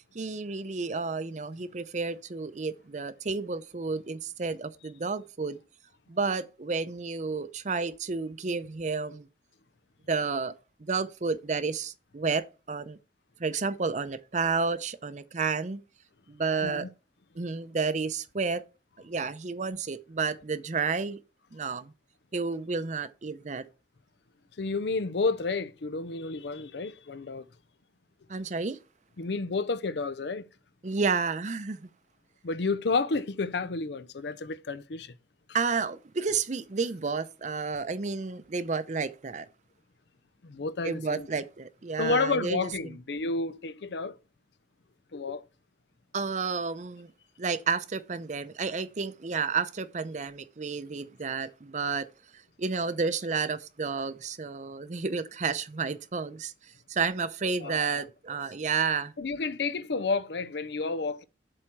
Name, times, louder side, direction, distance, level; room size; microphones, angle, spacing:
voice 1, 0.1-5.6 6.1-9.3 10.1-10.5 10.8-13.0 13.4-15.8 16.3-16.9 17.4-18.6 19.0-21.2 21.5-21.9 22.3-23.6 28.3-28.8 30.8-31.9 35.5-39.5 40.8-42.6 46.1-47.1 47.4-52.1 52.6-56.5 56.9-59.1, right 4 dB, 40° right, 0.6 m, -31 dB
voice 2, 24.6-27.5 29.2-30.4 32.4-35.1 40.4-41.3 42.0-44.2 45.1-45.4 57.6-58.0 59.2-61.2, left 3 dB, 70° left, 0.6 m, -30 dB
7.8 x 4.3 x 6.0 m
head